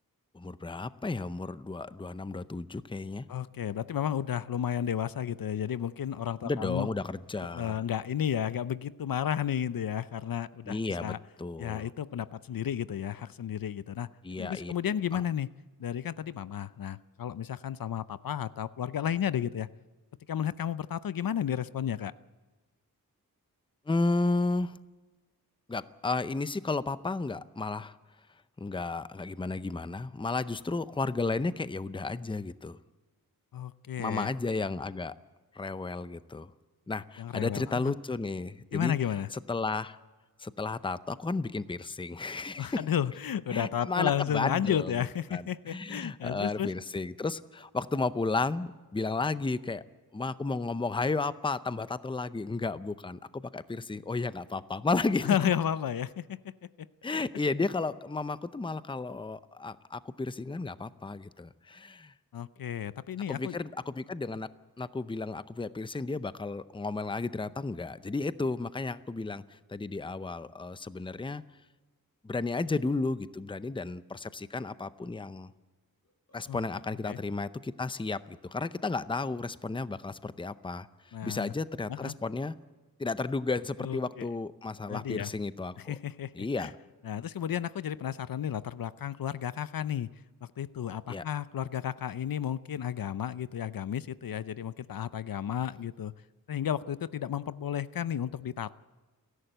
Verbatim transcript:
Umur berapa ya, umur dua dua enam, dua tujuh kayaknya. Oke, berarti memang udah lumayan dewasa gitu ya. Jadi mungkin orang tua Udah kamu, dong, udah kerja. eee, nggak ini ya, nggak begitu marah nih gitu ya, karena udah Iya, bisa ya betul. itu pendapat sendiri gitu ya, hak sendiri gitu. Nah, Iya terus iya. kemudian gimana nih, dari kan tadi mama, nah kalau misalkan sama papa atau keluarga lainnya deh gitu ya, ketika melihat kamu bertato gimana nih responnya, Kak? Mmm, nggak, eee, ini sih kalau papa nggak, malah nggak nggak gimana-gimana, malah justru keluarga lainnya kayak ya udah aja gitu. Mama Oke, aja yang agak rewel gitu. Nah, yang ada rewel, cerita apa tuh? lucu nih. Gimana Jadi gimana? setelah setelah tato aku kan bikin piercing. Waduh, udah tato Emang anaknya langsung lanjut ya. bandel gitu kan, Nah, terus heeh, terus? piercing. Terus waktu mau pulang bilang lagi kayak, "Ma, aku mau ngomong, 'Hayo apa? Tambah tato lagi?' 'Enggak, bukan, aku pakai piercing.' 'Oh ya nggak apa-apa.' Malah gitu. Nggak apa-apa ya. Iya, dia kalau mamaku tuh malah kalau a aku piercing-an nggak apa-apa gitu. Oke, tapi ini Aku aku pikir aku pikir dengan ak aku bilang aku punya piercing dia bakal ngomel lagi, ternyata enggak. Jadi itu, makanya aku bilang tadi di awal, eee, sebenarnya berani aja dulu gitu, berani dan persepsikan apapun yang respon yang akan kita oke. terima itu kita siap gitu. Karena kita nggak tahu responnya bakal seperti apa. Bisa Nah, aja ternyata heeh, responnya tidak terduga seperti oke. waktu masalah Tadi ya. piercing itu aku. Iya, Nah, terus kemudian aku jadi penasaran nih latar belakang keluarga Kakak nih, waktu itu. iya. Apakah keluarga Kakak ini mungkin agama gitu ya, agamis gitu ya, jadi mungkin taat agama gitu, sehingga waktu itu tidak memperbolehkan nih untuk ditato?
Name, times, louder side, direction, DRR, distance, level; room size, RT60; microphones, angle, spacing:
voice 1, 0.3-3.3 6.4-7.8 10.7-11.1 11.4-11.9 14.2-14.7 15.1-15.2 23.9-24.7 25.7-28.0 28.6-32.8 34.0-35.1 35.5-36.5 36.9-38.9 39.3-40.0 40.4-42.8 43.5-45.1 45.3-49.8 50.1-55.5 57.0-62.1 63.3-64.5 64.8-71.4 72.2-75.5 76.3-80.9 81.2-82.5 83.0-86.0 86.3-86.7 91.1-91.2, left 3 dB, 15° left, 14 dB, 0.6 m, -33 dB
voice 2, 3.3-6.9 7.5-11.2 11.6-14.1 14.4-15.5 15.8-19.7 20.3-22.1 33.5-34.3 37.2-37.9 38.7-39.3 42.6-46.7 55.2-56.4 56.8-56.9 62.3-63.6 76.5-76.6 77.0-77.2 81.1-81.5 81.9-82.1 83.8-84.3 84.9-85.3 85.8-86.7 87.0-90.1 90.4-96.1 96.5-98.8, left 9 dB, 70° left, 16 dB, 0.6 m, -32 dB
Burping eructation, 76.0-76.8, left 1 dB, 40° left, 7.0 m, -58 dB
29.5 x 11.5 x 7.9 m, 1.2 s
wide cardioid pair, 105°, 36 cm